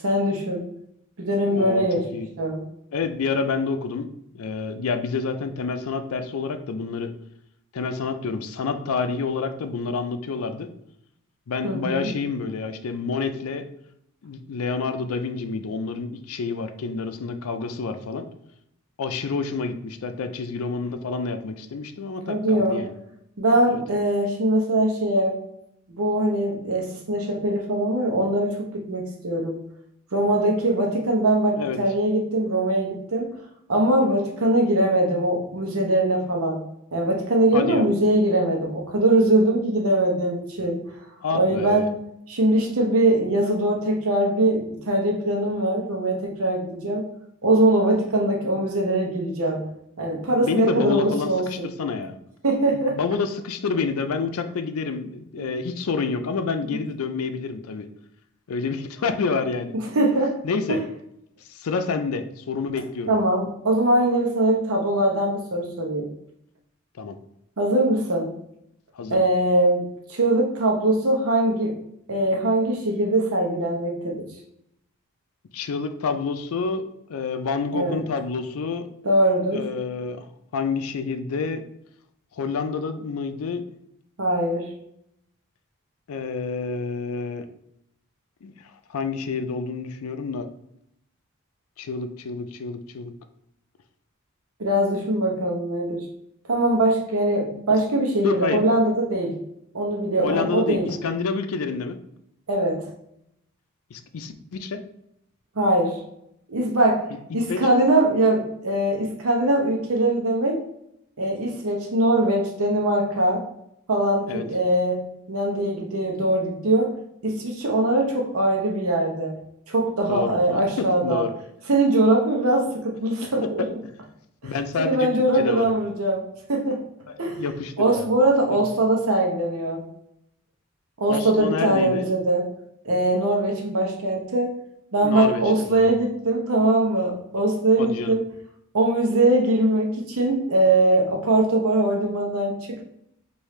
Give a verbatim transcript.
Sen düşün. Bir dönem böyle Oo, çok iyi. geçmişti abi. Evet, bir ara ben de okudum. Ee, ya bize zaten temel sanat dersi olarak da bunları, temel sanat diyorum, sanat tarihi olarak da bunları anlatıyorlardı. Hı Ben bayağı hı. şeyim böyle ya, işte Monet'le Leonardo da Vinci miydi? Onların iç şeyi var. Kendi arasında kavgası var falan. Aşırı hoşuma gitmişti. Hatta çizgi romanında falan da yapmak istemiştim ama tak Hadi kaldı ya. yani. Ben Evet, evet. e, şimdi mesela şeye bu hani e, Sistine Şapeli falan var ya, onlara çok gitmek istiyorum. Roma'daki Vatikan, ben bak Evet. İtalya'ya gittim, Roma'ya gittim ama Vatikan'a giremedim, o müzelerine falan. Yani Vatikan'a girdim Hadi ama ya. müzeye giremedim. O kadar üzüldüm ki gidemediğim için. Ah Ay ben be. şimdi işte bir yaza doğru tekrar bir İtalya planım var. Roma'ya tekrar gideceğim. O zaman o Vatikan'daki o müzelere gireceğim. Yani parası Beni ne de kadar bavula falan olursa olsun. sıkıştırsana ya. Bavula sıkıştır beni de. Ben uçakta giderim. Ee, hiç sorun yok ama ben geri de dönmeyebilirim tabii. Öyle bir ihtimal de var yani. Neyse. Sıra sende. Sorunu bekliyorum. Tamam. O zaman yine sana bir tablolardan bir soru sorayım. Tamam. Hazır mısın? Hazırım. Ee, Çığlık tablosu hangi e, hangi şehirde sergilenmektedir? Çığlık tablosu, e, Van Gogh'un Evet, tablosu e, doğrudur. hangi şehirde? Hollanda'da mıydı? Hayır. E, hangi şehirde olduğunu düşünüyorum da. Çığlık, çığlık, çığlık, çığlık. Biraz düşün bakalım nedir. Tamam, başka yani İs- başka bir Dur, şehirde. hayır. Hollanda'da değil. Onu biliyorum. O, o Hollanda'da değil. değil. İskandinav ülkelerinde mi? Evet. İs İsviçre? Hayır. İs bak İ- İsveç? İskandinav ya e, İskandinav ülkeleri demek e, İsveç, Norveç, Danimarka falan Evet. e, Finlandiya'ya gidiyor, doğru gidiyor. İsviçre onlara çok ayrı bir yerde. Çok daha Doğru. e, aşağıda. Doğru. Senin coğrafya biraz sıkıntılı sanırım. Ben Seni sadece ben Türkçe'de coğrafyadan varım. vuracağım. Yapıştır Os, ya. bu arada Oslo'da sergileniyor. Oslo'da Oslo bir tane neredeydi? müzede. Ee, Norveç'in başkenti. Ben bak Norveç'te, Oslo'ya tamam. gittim, tamam mı? Oslo'ya Hadi gittim. canım. O müzeye girmek için e, apar topar havalimanından çıktım.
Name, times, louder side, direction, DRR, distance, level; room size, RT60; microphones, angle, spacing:
voice 1, 0.0-0.7 1.2-2.1 2.4-2.6 11.6-12.1 22.2-22.8 23.4-25.4 26.0-29.6 30.1-33.3 33.7-36.6 36.9-40.9 41.3-41.9 42.3-47.1 47.4-49.6 50.0-51.7 52.4-53.0 56.7-56.8 59.7-60.4 60.7-60.8 63.1-66.1 67.6-68.3 69.1-71.7 72.1-74.3 77.7-78.0 79.0-79.7 84.2-84.7 94.6-96.1 96.5-99.4 99.7-100.9 102.5-102.9 105.6-106.0 106.5-107.1 107.3-110.6 111.2-113.5 113.9-116.9 117.2-119.3 119.7-121.2 121.7-123.7 124.4-124.5 124.8-126.8 127.2-127.4 127.8-129.8 131.0-132.5 132.8-134.6 134.9-138.2 138.7-142.8, right 1 dB, 90° right, 1 dB, 0.9 m, -22 dB
voice 2, 1.5-2.3 2.9-4.1 4.3-7.1 7.7-10.7 11.5-13.7 14.2-18.3 19.0-23.0 23.7-23.8 31.6-31.8 37.5-37.9 41.2-41.9 50.4-52.2 52.7-57.9 58.5-59.7 60.4-60.8 61.5-63.1 67.0-67.1 69.0-69.2 75.5-76.8 77.1-78.9 79.5-80.3 80.5-81.6 82.4-83.6 86.1-87.5 88.4-88.5 88.9-90.5 91.8-93.1 98.2-98.6 100.2-102.0 103.9-104.8 107.5-107.6 114.3-114.4 120.1-121.3 123.6-123.7 124.4-125.1 125.3-125.7 127.3-128.1 128.5-128.6 131.1-132.1 135.0-135.4 135.7-135.9 137.8-138.2, left 4 dB, 85° left, 9 dB, 0.4 m, -28 dB
4.9 x 2.7 x 3.1 m, 0.77 s
head